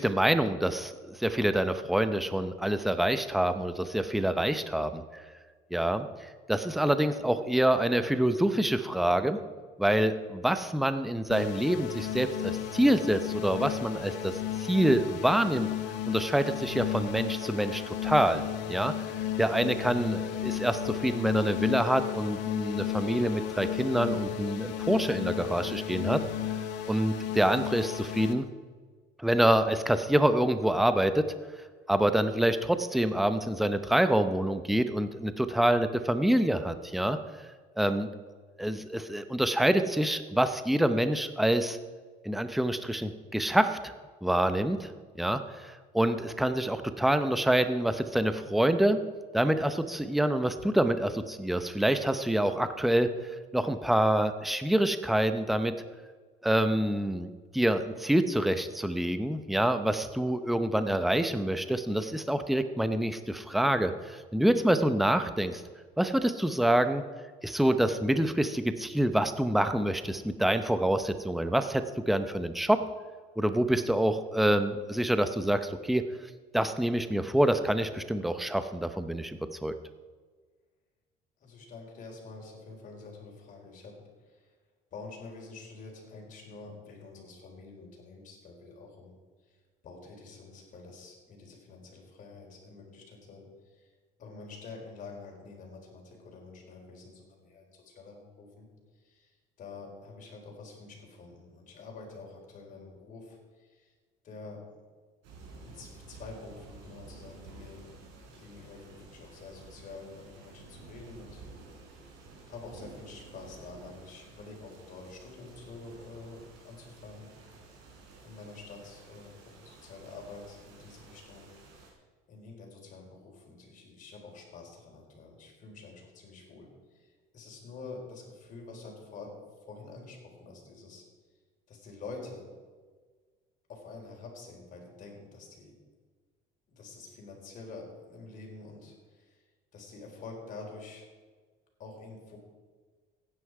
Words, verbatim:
der Meinung, dass sehr viele deiner Freunde schon alles erreicht haben oder dass sehr viel erreicht haben. Ja, das ist allerdings auch eher eine philosophische Frage, weil was man in seinem Leben sich selbst als Ziel setzt oder was man als das Ziel wahrnimmt, unterscheidet sich ja von Mensch zu Mensch total. Ja, der eine kann ist erst zufrieden, wenn er eine Villa hat und eine Familie mit drei Kindern und einen Porsche in der Garage stehen hat. Und der andere ist zufrieden, wenn er als Kassierer irgendwo arbeitet, aber dann vielleicht trotzdem abends in seine Dreiraumwohnung geht und eine total nette Familie hat. Ja, ähm, es, es unterscheidet sich, was jeder Mensch als in Anführungsstrichen geschafft wahrnimmt. Ja, und es kann sich auch total unterscheiden, was jetzt deine Freunde damit assoziieren und was du damit assoziierst. Vielleicht hast du ja auch aktuell noch ein paar Schwierigkeiten damit, ähm, dir ein Ziel zurechtzulegen, ja, was du irgendwann erreichen möchtest. Und das ist auch direkt meine nächste Frage. Wenn du jetzt mal so nachdenkst, was würdest du sagen, ist so das mittelfristige Ziel, was du machen möchtest mit deinen Voraussetzungen? Was hättest du gern für einen Job? Oder wo bist du auch ähm, sicher, dass du sagst, okay, das nehme ich mir vor, das kann ich bestimmt auch schaffen, davon bin ich überzeugt. Also ich danke dir erstmal, das ist auf jeden Fall eine sehr tolle Frage. Ich habe Bauingenieurwesen studiert, eigentlich nur wegen unseres Familienunternehmens, weil wir auch im Bau tätig sind, weil das mir diese finanzielle Freiheit ermöglicht hätte. Aber meine Stärken lagen halt nie in der Mathematik oder im Ingenieurwesen, sondern eher in sozialeren Berufen. Da habe ich halt auch was für mich gefunden. Und ich arbeite auch aktuell in einem Beruf, der z- zwei Berufe, kann man so sagen, die mir, die mir helfen, wirklich auch sehr sozial mit Menschen zu reden und habe auch sehr viel Spaß daran. Ich überlege auch ein duales Studium zu, äh, anzufangen in meiner Stadt, äh, soziale Arbeit in diese Richtung, in irgendeinem sozialen Beruf. Und ich, ich habe auch Spaß daran aktuell. Ich fühle mich eigentlich auch ziemlich wohl. Es ist nur das Gefühl, was du halt vor, vorhin angesprochen hast, dieses, dass die Leute auf einen herabsehen, weil die denken, dass die, dass das Finanzielle im Leben und dass die Erfolg dadurch auch irgendwo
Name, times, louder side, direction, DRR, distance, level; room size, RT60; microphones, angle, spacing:
voice 1, 0.0-5.2 5.7-9.4 9.8-15.7 16.1-18.9 19.4-26.2 26.9-28.5 29.2-31.2 31.9-37.2 37.8-38.1 38.6-41.8 42.2-43.9 44.2-44.9 45.2-49.0 49.3-55.7 56.4-65.6 66.0-67.0 67.4-72.8 73.4-76.0 76.5-79.7, right 1 dB, ahead, 9 dB, 0.7 m, -26 dB
sound 1, 11.3-28.3, left 10 dB, 85° left, 1.1 m, -34 dB
voice 2, 81.4-83.9 84.2-84.4 84.9-89.1 89.8-93.9 94.2-98.7 99.0-103.9 104.2-104.6 105.6-107.8 108.2-111.4 112.5-117.3 118.2-121.5 122.3-126.7 126.9-127.1 127.3-131.0 131.7-132.5 133.7-135.7 136.7-139.4 139.7-141.0 141.8-142.4, left 3 dB, 45° left, -1 dB, 4.4 m, -47 dB
sound 2, 105.2-121.9, right 3 dB, 85° right, 4.1 m, -52 dB
15.0 x 10.0 x 4.9 m, 1.4 s
cardioid pair, 125°, 18 cm